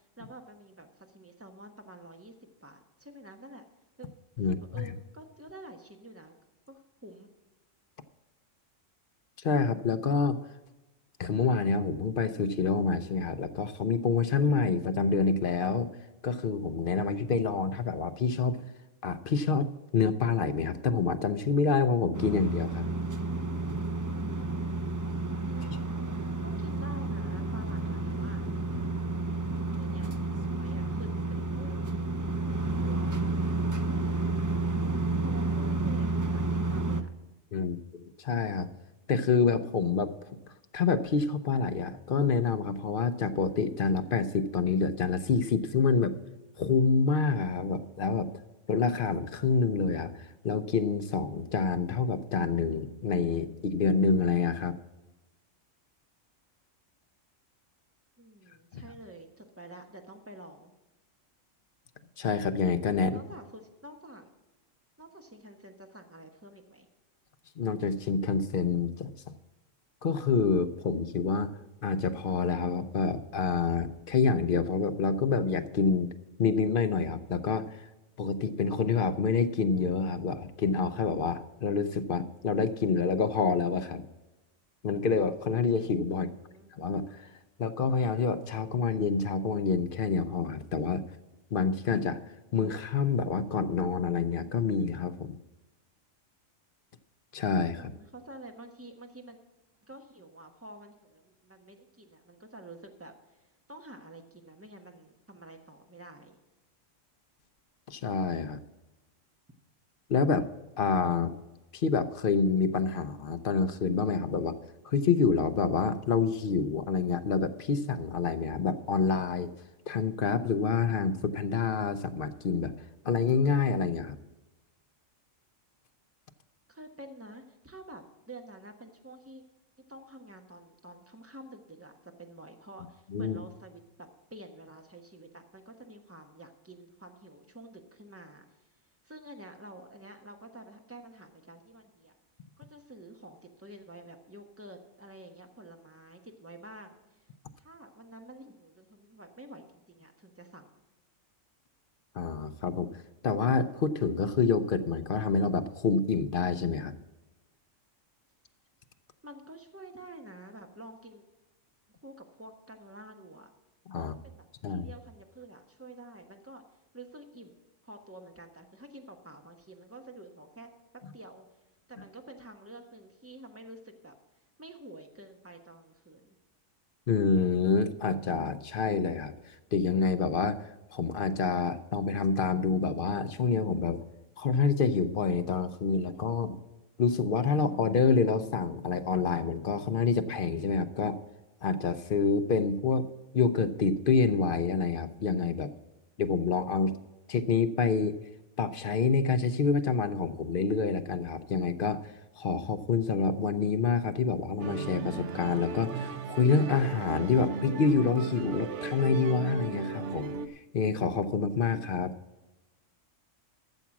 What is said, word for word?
แล้วแบบมันมีแบบซาชิมิแซลมอนประมาณร้อยยี่สิบบาทใช่ไหมนะนั่นแหละคือรู้สึกว่าเออก็ก็ได้หลายชิ้นอยู่นะก็คุ้มใช่ครับแล้วก็คือเมื่อวานเนี้ยผมเพิ่งไปซูชิโร่มาใช่ไหมครับแล้วก็เขามีโปรโมชั่นใหม่ประจำเดือนอีกแล้วก็คือผมแนะนำให้พี่ไปลองถ้าแบบว่าพี่ชอบอ่ะพี่ชอบเนื้อปลาไหลไหมครับแต่ผมอาจจำชื่อไม่ได้เพราะผมกินอย่างเดียวครับอืมก็กินได้นะปลาไหลหมายถึงว่าตัวเนี้ยสีสวยอ่ะคือเป็นโอ้ตัวเพราะว่ากุ้งตัวใหญ่กว่าปลาเยอะมากเลยอ่ะอืมใช่ครับแต่คือแบบผมแบบถ้าแบบพี่ชอบปลาไหลอ่ะก็แนะนำครับเพราะว่าจากปกติจานละแปดสิบตอนนี้เหลือจานละสี่สิบซึ่งมันแบบคุ้มมากอะครับแบบแล้วแบบลดราคามันครึ่งหนึ่งเลยอ่ะเรากินสองจานเท่ากับจานหนึ่งในอีกเดือนหนึ่งอะไรอะครับ อืมใช่เลยจดไปละเดี๋ยวต้องไปลองใช่ครับยังไงก็แนะนอกจากซูชินอกจากนอกจากชินคันเซ็นจะสั่งอะไรเพิ่มอีกไหมนอกจากชินคันเซ็นจะสั่งก็คือผมคิดว่าอาจจะพอแล้วครับแบบอ่าแค่อย่างเดียวเพราะแบบเราก็แบบอยากกินนิดๆหน่อยๆครับแล้วก็ปกติเป็นคนที่แบบไม่ได้กินเยอะครับแบบกินเอาแค่แบบว่าเรารู้สึกว่าเราได้กินแล้วแล้วก็พอแล้วอะครับมันก็เลยแบบค่อนข้างที่จะหิวบ่อยแต่ว่าแบบแล้วก็พยายามที่แบบเช้าก็วันเย็นเช้าก็วันเย็นแค่เนี้ยพอครับแต่ว่าบางทีก็อาจจะมื้อค่ำแบบว่าก่อนนอนอะไรเงี้ยก็มีครับผมใช่อืครับ มเข้าใจเลยบางทีบางทีมันก็หิวอ่ะพอมันหิวแล้วมันไม่ได้กินอ่ะมันก็จะรู้สึกแบบต้องหาอะไรกินนะไม่งั้นมันทำอะไรต่อไม่ได้ใช่ครับแล้วแบบอ่าพี่แบบเคยมีปัญหาตอนกลางคืนบ้างไหมครับแบบว่าเฮ้ยอยู่ๆเราแล้วแบบว่าเราหิวอะไรเงี้ยแล้วแบบพี่สั่งอะไรไหมครับแบบออนไลน์ทาง Grab หรือว่าทาง Foodpanda สั่งมากินแบบอะไรง่ายๆอะไรเงี้ยครับเคยเป็นนะถ้าแบบเดือนนั้นนะเป็นช่วงที่ที่ต้องทำงานตอนตอนค่ำๆดึกๆอ่ะจะเป็นบ่อยเพราะอืมเหมือนเราสวิตช์แบบเปลี่ยนเวลาใช้ชีวิตอ่ะมันก็จะมีความอยากกินความหิวช่วงดึกขึ้นมาซึ่งอันเนี้ยเราอันเนี้ยเราก็จะแก้ปัญหาในการที่บางทีอ่ะก็จะซื้อของติดตู้เย็นไว้แบบโยเกิร์ตอะไรอย่างเงี้ยผลไม้ติดไว้บ้าง ถ้าวันนั้นมันหิวจนทนไม่ไหวไม่ไหวจริงๆอะถึงจะสั่งอ่าครับผมแต่ว่าพูดถึงก็คือโยเกิร์ตมันก็ทำให้เราแบบคุมอิ่มได้ใช่ไหมครับมันก็ช่วยได้นะแบบลองกินคู่กับพวกกราโนล่าดูอะอ่าที่เป็นแบบใช่ ซีเรียลธัญพืชอะช่วยได้มันก็รู้สึกอิ่มพอตัวเหมือนกันแต่คือถ้ากินเปล่าๆบางทีมันก็จะดูดของแค่แป๊บเดียวแต่มันก็เป็นทางเลือกหนึ่งที่ทำให้รู้สึกแบบไม่ห่วยเกินไปตอนกลางคืนอืมอาจจะใช่เลยครับเดี๋ยวยังไงแบบว่าผมอาจจะลองไปทำตามดูแบบว่าช่วงเนี้ยผมแบบค่อนข้างที่จะหิวบ่อยในตอนกลางคืนแล้วก็รู้สึกว่าถ้าเราออเดอร์หรือเราสั่งอะไรออนไลน์มันก็ค่อนข้างที่จะแพงใช่ไหมครับก็อาจจะซื้อเป็นพวกโยเกิร์ตติดตู้เย็นไว้อะไรครับยังไงแบบเดี๋ยวผมลองเอาเทคนิคไปปรับใช้ในการใช้ชีวิตประจำวันของผมเรื่อยๆแล้วกันครับยังไงก็ขอขอบคุณสำหรับวันนี้มากครับที่แบบว่าเรามาแชร์ประสบการณ์แล้วก็ คุยเรื่องอาหารที่แบบเฮ้ยอยู่ๆเราหิวแล้วทำไงดีวะอะไรเงี้ยครับผมยังไงขอขอบคุณมากๆครับ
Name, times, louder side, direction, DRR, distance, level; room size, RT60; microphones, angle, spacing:
voice 1, 0.2-2.3 2.6-3.6 4.0-4.1 4.4-6.4 6.7-7.3 25.5-28.5 29.4-32.0 32.5-33.1 35.2-37.1 58.2-60.7 63.0-64.3 65.0-66.9 86.1-86.7 97.8-99.4 99.8-103.4 103.7-106.4 126.7-129.4 129.9-138.6 139.0-142.1 142.6-147.2 147.6-150.8 159.2-161.2 162.0-163.5 163.9-166.6 166.9-167.5 167.8-170.7 171.1-171.5 171.9-174.1 174.6-176.4, right 1 dB, 10° right, 4 dB, 1.2 m, -49 dB
voice 2, 4.4-4.9 9.4-10.4 11.2-15.9 16.2-18.6 19.0-22.9 25.7-25.8 28.7-28.8 37.5-38.7 39.1-40.4 40.7-46.1 46.6-48.3 48.7-54.7 58.7-58.8 62.2-63.2 67.6-69.3 70.0-71.5 71.8-76.1 76.4-77.7 78.2-84.0 84.8-86.3 86.8-87.3 87.6-91.0 91.5-92.2 92.5-95.4 97.3-97.9 107.9-108.6 110.1-110.5 110.8-111.3 111.7-114.5 114.8-119.5 119.9-122.7 123.0-124.2 133.1-133.4 152.2-152.9 153.2-157.0 163.9-164.1 164.6-164.9 177.1-179.3 179.7-180.6 180.9-184.0 184.4-186.6 187.0-191.2 191.6-193.0 193.3-195.7 196.2-196.9 197.3-198.1 198.6-202.0 202.4-212.1, left 5 dB, 50° left, 11 dB, 0.7 m, -27 dB
sound 1, 22.1-37.0, right 2 dB, 30° right, 0.3 m, -31 dB
Musical instrument, 204.6-210.5, right 4 dB, 65° right, 1.0 m, -36 dB
13.0 x 7.1 x 6.0 m, 1.1 s
omnidirectional pair, 1.3 m